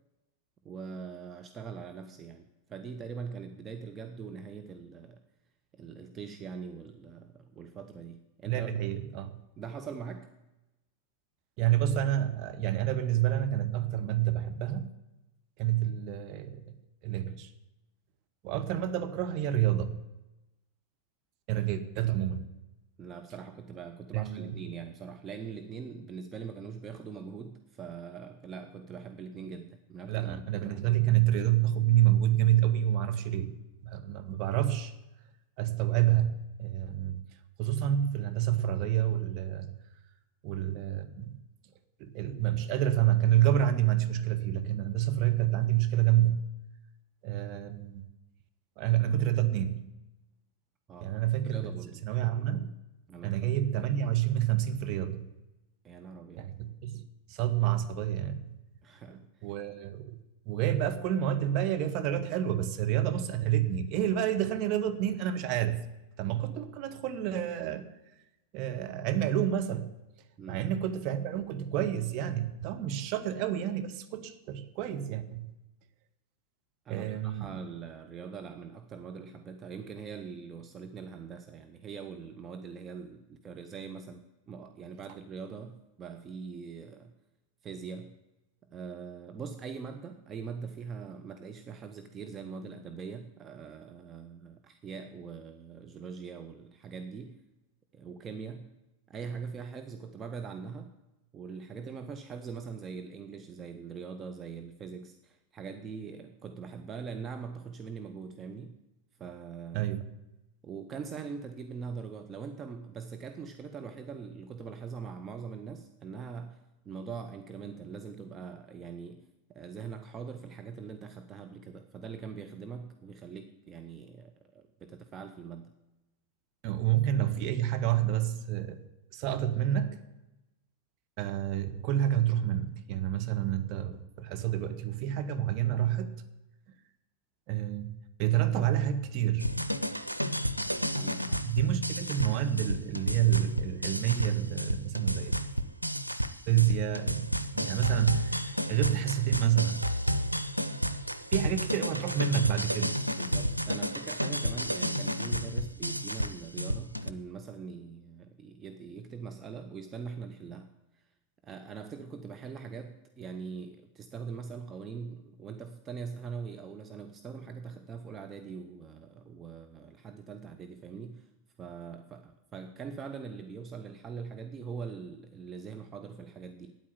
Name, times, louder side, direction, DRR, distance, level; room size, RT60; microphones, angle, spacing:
voice 1, 0.6-5.2 5.7-8.7 9.6-10.3 21.5-21.6 23.0-31.0 50.9-52.0 53.1-53.5 55.8-56.5 58.8-59.5 70.4-70.7 76.8-87.1 87.6-88.2 88.7-97.4 97.9-98.8 99.1-100.9 101.3-108.8 109.2-109.9 110.6-125.7 140.9-141.5 153.2-161.0 161.4-171.3 171.6-176.8, right 6 dB, 25° right, 6 dB, 0.8 m, -42 dB
voice 2, 8.4-9.3 11.6-14.9 15.6-16.6 17.0-17.5 18.4-20.0 21.5-22.4 24.1-24.6 30.1-33.6 33.8-34.9 35.6-37.2 37.6-39.7 40.4-41.4 42.0-46.5 47.2-48.1 48.8-49.8 51.0-51.7 52.0-52.7 53.2-55.3 56.4-58.6 59.1-60.2 60.4-65.8 66.2-67.9 68.5-69.9 70.5-75.5 76.9-77.5 109.7-110.1 126.6-128.8 129.1-130.0 131.2-136.2 137.5-139.5 141.4-145.3 146.5-149.9 151.3-153.0, right 12 dB, 40° right, 7 dB, 1.1 m, -28 dB
sound 1, 139.4-157.1, equal, 90° left, 0.5 m, -31 dB
9.1 x 8.5 x 8.8 m, 0.98 s
figure-of-eight pair, 90°, 0 cm